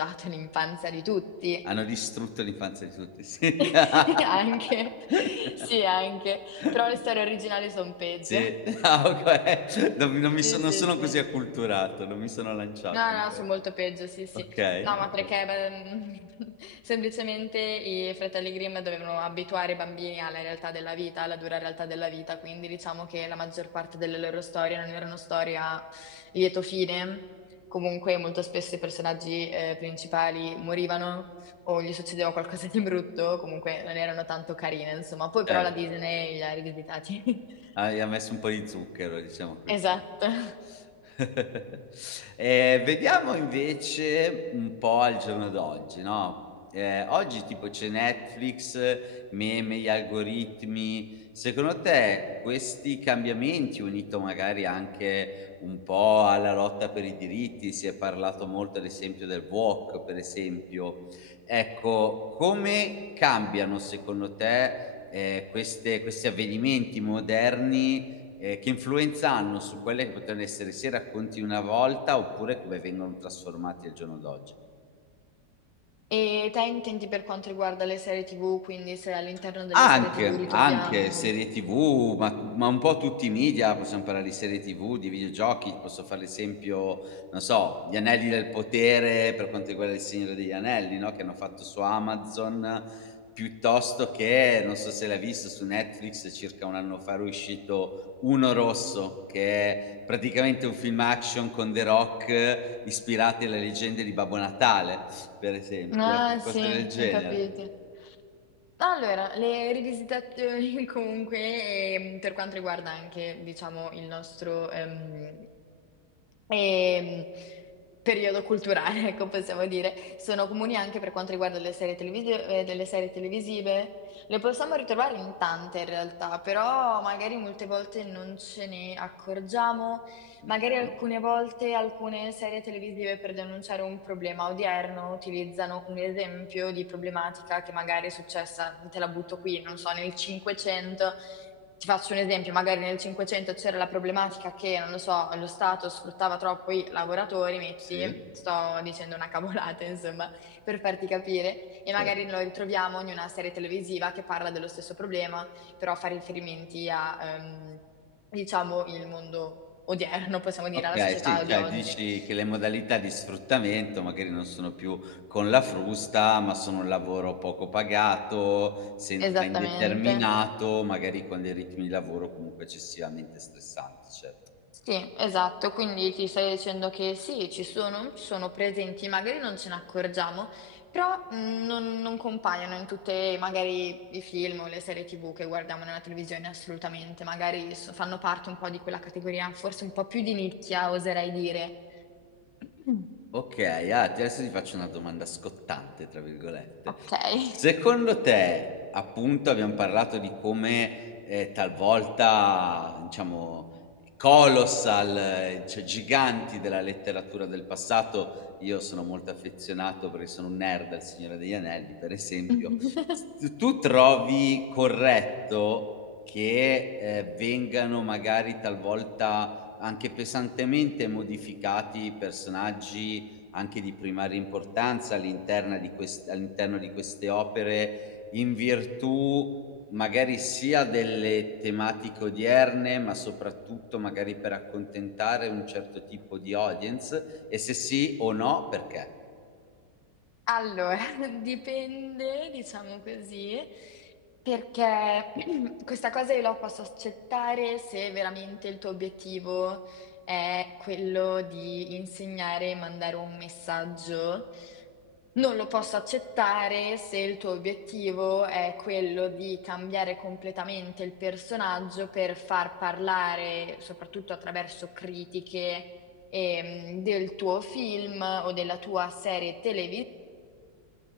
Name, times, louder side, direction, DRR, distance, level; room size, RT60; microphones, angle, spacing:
voice 1, 0.0-1.6 3.6-8.5 10.4-11.1 12.9-14.5 14.8-27.2 27.7-37.4 39.7-40.6 76.1-81.3 105.9-107.7 108.0-108.2 108.8-115.5 116.5-117.6 118.1-141.5 141.8-157.8 158.3-159.5 159.9-162.3 169.2-170.3 174.9-191.7 192.6-193.1 196.9-197.6 212.5-213.2 240.5-244.1 244.5-254.8 255.4-265.8 266.3-270.0, left 10 dB, 85° left, 15 dB, 1.4 m, -31 dB
voice 2, 1.6-4.0 5.1-5.4 6.6-6.8 8.3-13.4 14.3-14.9 35.5-35.6 37.8-39.6 41.2-41.6 42.0-46.4 46.7-51.0 51.4-55.3 55.6-60.9 61.2-64.7 65.1-68.1 68.4-74.4 79.7-92.8 93.4-97.9 98.2-106.2 106.5-107.4 130.4-130.9 147.9-148.2 152.0-152.1 160.8-174.3 193.3-196.7 197.6-198.7 198.9-201.0 201.3-203.6 204.2-208.3 208.6-212.5 213.4-215.9 216.3-223.2 223.5-227.9 228.3-229.5 229.9-235.9 236.3-237.2 237.5-239.1, left 9 dB, 55° left, 12 dB, 1.3 m, -27 dB
18.5 x 18.0 x 10.0 m, 2.3 s
omnidirectional pair, 1.9 m